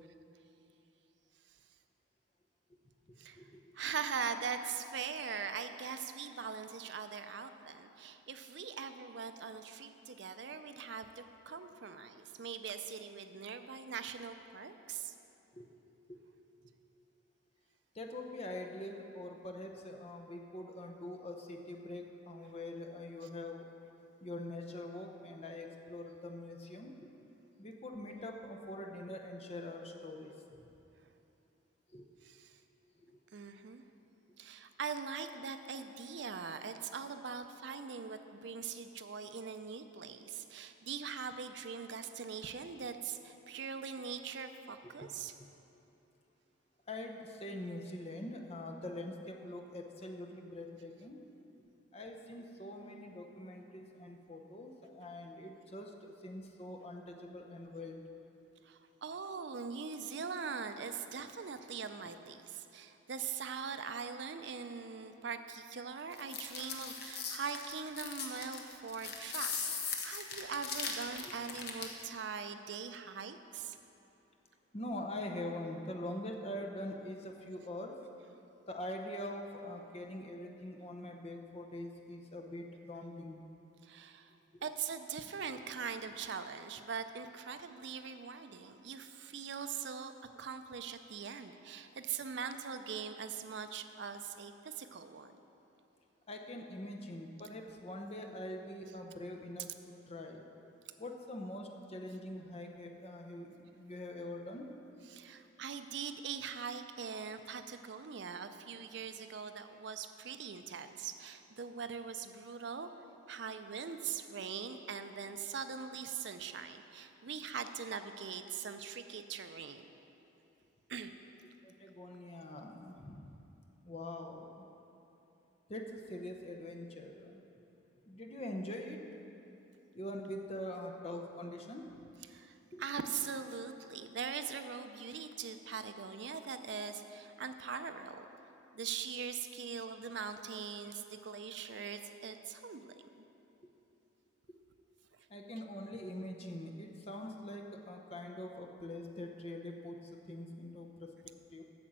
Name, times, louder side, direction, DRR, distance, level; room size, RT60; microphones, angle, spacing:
voice 1, 3.1-3.7 15.5-15.7 16.0-16.2 17.9-23.7 24.2-27.1 27.6-30.7 31.9-32.1 33.1-33.2 44.8-45.1 46.9-51.2 51.9-58.0 71.2-71.3 74.7-78.0 78.7-83.4 84.5-84.6 96.3-100.5 101.0-104.7 121.6-123.4 123.8-124.7 125.7-127.4 128.1-129.0 129.9-132.1 132.7-132.8 143.6-143.7 145.3-151.6, left 1 dB, 30° left, 2 dB, 0.7 m, -44 dB
voice 2, 3.7-15.1 32.2-32.6 33.3-33.8 34.4-45.3 58.6-69.5 69.8-73.8 83.8-84.3 84.6-95.3 105.1-112.9 113.3-119.8 120.9-121.1 132.3-138.3 138.7-142.9 145.1-145.3, right 6 dB, 60° right, 9 dB, 0.5 m, -42 dB
opening nuts, 66.1-72.0, left 5 dB, 55° left, 1.0 m, -39 dB
8.7 x 6.9 x 7.4 m, 2.9 s
head